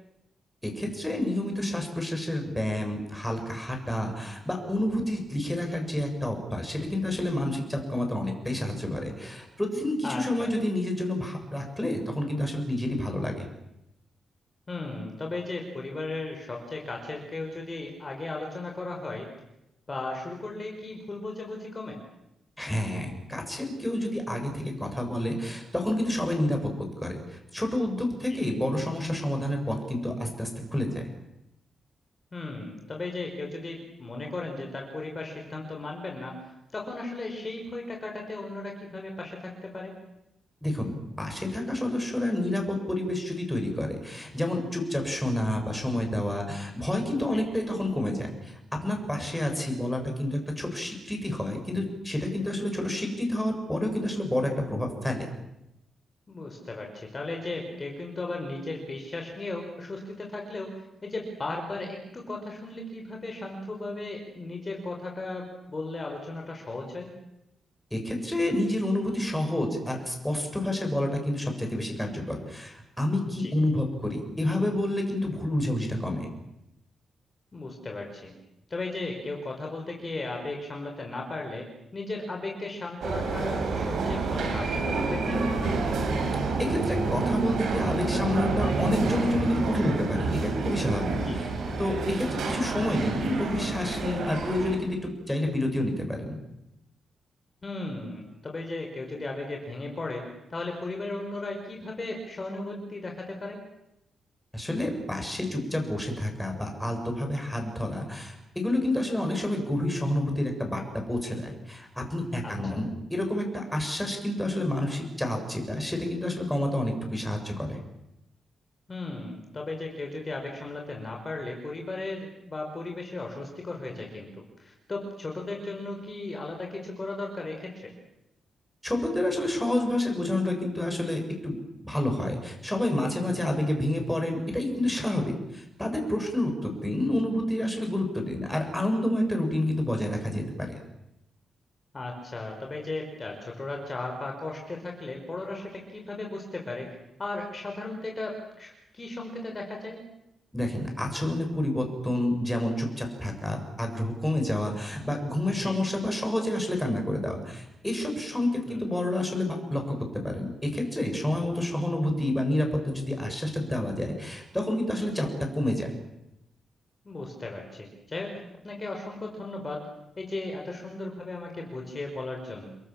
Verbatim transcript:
এক্ষেত্রে নিয়মিত শ্বাস-প্রশ্বাসের ব্যায়াম, হালকা হাঁটা বা অনুভূতি লিখে রাখার যে একটা অভ্যাস, সেটা কিন্তু আসলে মানসিক চাপ কমাতে অনেকটাই সাহায্য করে। প্রতিদিন কিছু আচ্ছা। সময় যদি নিজের জন্য ভা রাখলে তখন কিন্তু আসলে নিজেরই ভালো লাগে। হুম, তবে এই যে পরিবারের সবচেয়ে কাছের কেউ যদি আগে আলোচনা করা হয় বা শুরু করলে কি ভুল বোঝাবুঝি কমে? হ্যাঁ, কাছের কেউ যদি আগে থেকে কথা বলে, তখন কিন্তু সবাই নিরাপদ বোধ করে। ছোট উদ্যোগ থেকেই বড় সমস্যার সমাধানের পথ কিন্তু আস্তে, আস্তে খুলে যায়। হুম, তবে এই যে কেউ যদি মনে করেন যে তার পরিবার সিদ্ধান্ত মানবেন না, তখন আসলে সেই ভয়টা কাটাতে অন্যরা কিভাবে পাশে থাকতে পারে? দেখুন, পাশে থাকা সদস্যরা নিরাপদ পরিবেশ যদি তৈরি করে, যেমন চুপচাপ শোনা বা সময় দেওয়া, ভয় কিন্তু অনেকটাই তখন কমে যায়। আপনার পাশে আছি বলাটা কিন্তু একটা ছোট স্বীকৃতি হয়, কিন্তু সেটা কিন্তু আসলে ছোট স্বীকৃতি হওয়ার পরেও কিন্তু আসলে বড় একটা প্রভাব ফেলে। বুঝতে পারছি। তাহলে এই যে কেউ কিন্তু আবার নিজের বিশ্বাস নিয়েও স্বস্তিতে থাকলেও এই যে বারবার একটু কথা শুনলে কিভাবে শান্তভাবে নিজের কথাটা বললে আলোচনাটা সহজ হয়? এক্ষেত্রে নিজের অনুভূতি সহজ আর স্পষ্ট ভাষায় বলাটা কিন্তু সবচাইতে বেশি কার্যকর। আমি কি জি। অনুভব করি? এভাবে বললে কিন্তু ভুল বোঝাবুঝিটা কমে। বুঝতে পারছি। তবে এই যে কেউ কথা বলতে গিয়ে আবেগ সামলাতে না পারলে নিজের আবেগকে শান্ত রাখার সবচেয়ে কোনো কার্যকর উপায় কি? এক্ষেত্রে কথা বলতে গিয়ে আবেগ সামলানোটা অনেকজনের জন্য কিন্তু কঠিন হতে পারে। এটা খুবই স্বাভাবিক। জি। তো এক্ষেত্রে কিছু সময় নিন, গভীর শ্বাস নিন আর প্রয়োজনে কিন্তু একটু চাইলে বিরতিও নিতে পারেন। হুম, তবে এই যে কেউ যদি আবেগে ভেঙে পড়ে তাহলে পরিবারের অন্যরা কিভাবে সহানুভূতি দেখাতে পারে? আসলে পাশে চুপচাপ বসে থাকা বা আলতোভাবে হাত ধরা, এগুলো কিন্তু আসলে অনেক সময় গভীর সহানুভূতির একটা বার্তা পৌঁছে দেয়। আপনি একা আচ্ছা। নন। এরকম একটা আশ্বাস কিন্তু আসলে মানসিক চাপ যেটা, সেটা কিন্তু আসলে কমাতে অনেকটুকুই সাহায্য করে। হুম, তবে যে কেউ যদি আবেগ সামলাতে না পারলে পরিবারের বা পরিবেশের অস্বস্তিকর হয়ে যায় কিন্তু। তো ছোটদের জন্য কি আলাদা কিছু করা দরকার এক্ষেত্রে? ছোটদের আসলে সহজ ভাষায় বোঝানোটা কিন্তু আসলে একটু ভালো হয়। সবাই মাঝে, মাঝে আবেগে ভেঙে পড়েন, এটাই কিন্তু স্বাভাবিক। তাদের প্রশ্নের উত্তর দিন, অনুভূতির আসলে গুরুত্ব দিন। আর আনন্দময় একটা রুটিন কিন্তু বজায় রাখা যেতে পারে। আচ্ছা, তবে এই যে আ ছোটরা চাপ বা কষ্টে থাকলে বড়রা সেটা কিভাবে বুঝতে পারে? আর সাধারণত এটা স কি সংকেতে দেখা যায়? দেখেন, আচরণের পরিবর্তন যেমন চুপচাপ থাকা, আগ্রহ কমে যাওয়া বা ঘুমের জি। সমস্যা বা সহজে আসলে কান্না করে দেওয়া। এসব সংকেত হুম, কিন্তু বড়রা আসলে ভা লক্ষ্য করতে পারেন। এক্ষেত্রে সময়মতো সহানুভূতি বা নিরাপত্তার যদি আশ্বাসটা দেওয়া যায়, তখন কিন্তু আসলে চাপটা কমে যায়। বুঝতে পারছি। যাই হোক, আপনাকে অসংখ্য ধন্যবাদ এই যে এত সুন্দরভাবে আমাকে বুঝিয়ে বলার জন্য।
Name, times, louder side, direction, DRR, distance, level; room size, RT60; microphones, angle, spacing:
voice 1, 0.6-13.5 22.6-31.0 40.6-55.3 67.9-76.3 86.6-91.5 91.8-96.4 104.5-117.8 128.8-131.6 131.8-140.7 150.5-165.3 165.5-165.9, left 1 dB, 5° left, 3 dB, 7.1 m, -29 dB
voice 2, 10.0-10.5 14.7-19.3 19.9-22.0 28.3-28.4 32.3-40.0 47.3-47.4 56.3-67.1 73.4-73.5 77.5-78.3 78.7-85.8 91.2-91.4 97.6-103.6 112.4-112.8 118.9-127.9 133.4-133.5 141.9-150.0 155.6-155.8 158.7-158.8 167.1-169.9 170.2-172.7, left 2 dB, 30° left, 2 dB, 5.2 m, -36 dB
sound 1, 83.0-94.8, right 3 dB, 80° right, 6.6 m, -28 dB
30.0 x 22.0 x 7.4 m, 0.87 s
cardioid pair, 115°, 0 cm